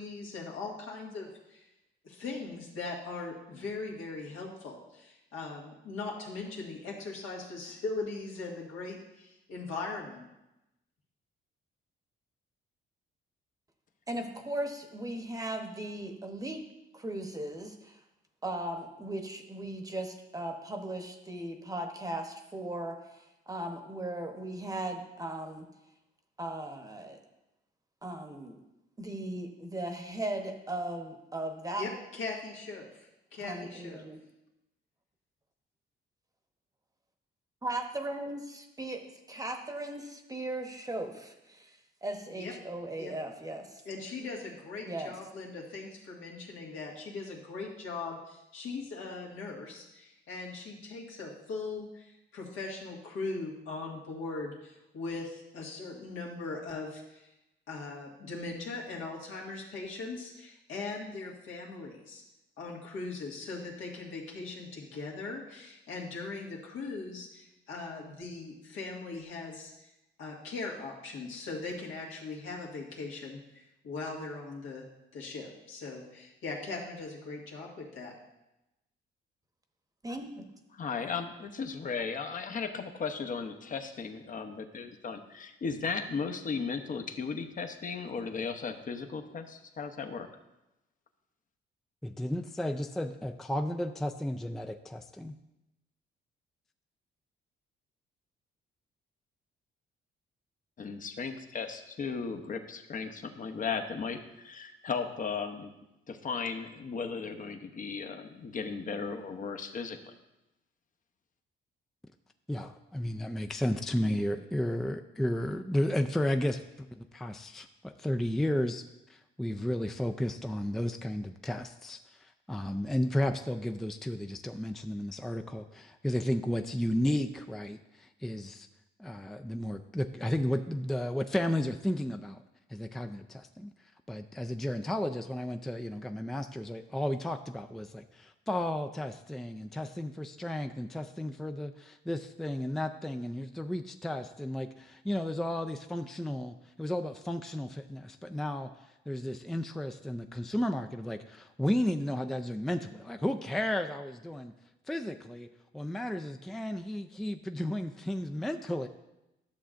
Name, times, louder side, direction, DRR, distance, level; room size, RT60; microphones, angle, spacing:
voice 1, 0.0-1.7 2.0-10.3 31.7-34.1 42.3-42.5 43.0-43.2 43.9-57.3 57.7-62.2 62.6-69.9 70.2-74.9 75.1-78.1, left 3 dB, 85° left, -3 dB, 1.8 m, -40 dB
voice 2, 14.1-16.6 16.9-18.0 18.4-25.7 26.4-27.2 28.0-28.6 29.0-31.9 33.4-34.2 37.6-43.8 44.8-45.1 80.0-80.4, right 1 dB, 15° right, 5 dB, 0.9 m, -37 dB
voice 3, 80.7-90.3 100.8-105.7 106.1-110.1, left 5 dB, 40° left, 7 dB, 0.8 m, -36 dB
voice 4, 92.0-95.3 112.5-116.6 116.9-118.8 119.1-128.7 129.0-132.4 132.7-133.7 134.1-148.7 149.1-154.5 154.9-155.5 155.7-158.9, left 1 dB, ahead, 7 dB, 0.3 m, -33 dB
11.5 x 6.9 x 2.5 m, 0.94 s
cardioid pair, 90°, 20 cm